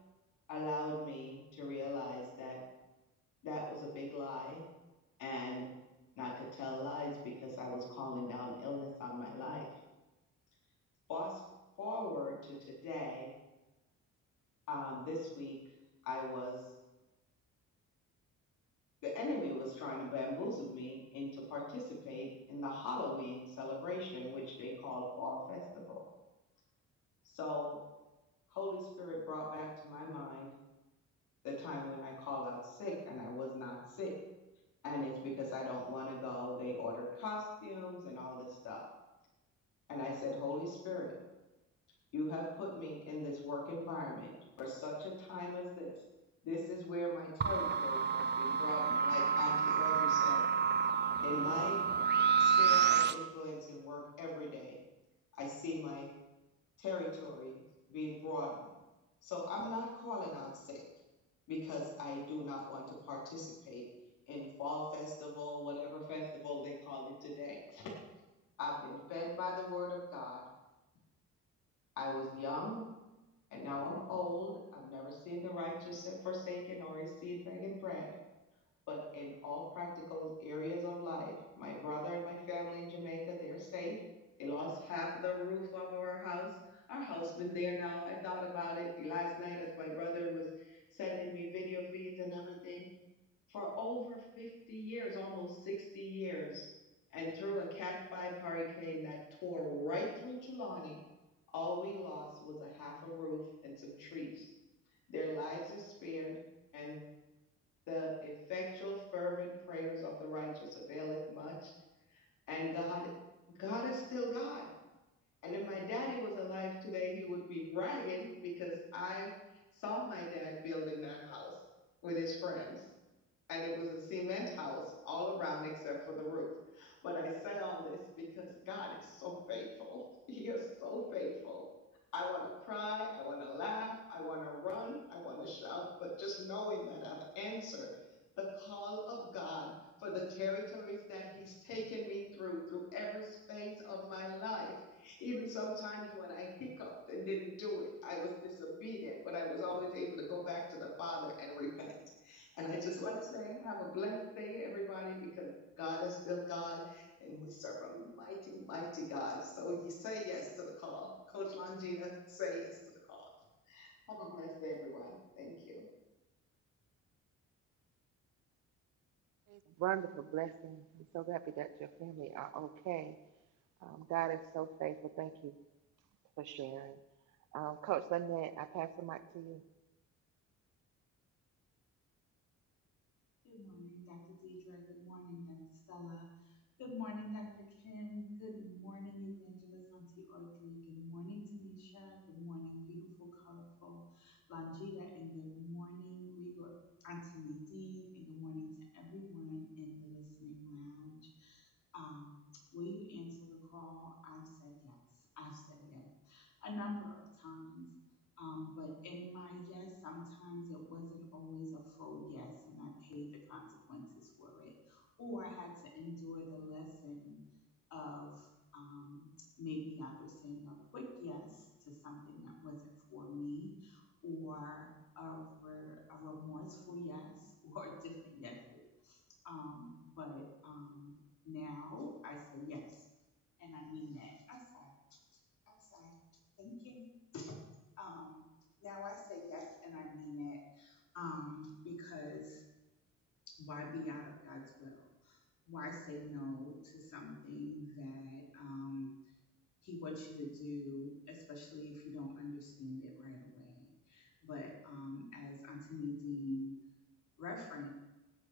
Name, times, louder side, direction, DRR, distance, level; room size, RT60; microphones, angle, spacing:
voice 1, 0.5-2.6 3.4-4.6 5.2-5.7 6.2-9.7 11.1-11.4 11.8-13.3 14.7-15.6 16.0-16.6 19.0-26.0 27.2-27.8 28.5-30.5 31.4-34.2 34.8-38.9 39.9-41.1 42.1-45.9 46.4-50.4 51.2-51.9 52.4-54.8 55.4-56.1 56.8-57.6 57.9-58.7 59.2-60.8 61.5-63.8 64.3-67.8 68.6-70.4 72.0-72.9 73.5-78.1 78.9-84.0 84.4-92.9 93.5-96.7 97.1-101.0 101.5-104.5 105.1-106.4 106.7-107.0 107.9-111.7 112.1-113.2 113.5-114.7 115.4-119.3 119.7-121.6 122.0-122.9 123.5-130.0 130.3-131.6 132.1-137.9 138.4-139.7 140.0-152.0 152.2-162.8 163.1-163.3 163.7-165.9, left 2 dB, 85° left, -4 dB, 4.1 m, -41 dB
sound 1, 47.4-53.1, right 6 dB, 35° right, 0.8 m, -29 dB
voice 2, 169.5-173.2 173.8-175.5 176.4-177.0 177.5-179.6, right 13 dB, 90° right, 15 dB, 0.8 m, -39 dB
voice 3, 183.4-196.7 197.0-202.5 202.7-204.9 205.4-207.9 208.4-217.4 217.9-219.3 219.6-222.8 223.1-224.9 225.2-231.1 231.4-233.0 233.6-235.2 235.7-236.1 236.6-237.1 237.3-237.6 238.0-238.4 238.8-242.6 243.5-245.0 245.2-245.4 245.7-249.1 249.8-256.7 257.4-257.9, left 2 dB, 70° left, -1 dB, 4.4 m, -47 dB
19.0 x 9.6 x 4.8 m, 1.0 s
cardioid pair, 90°, 30 cm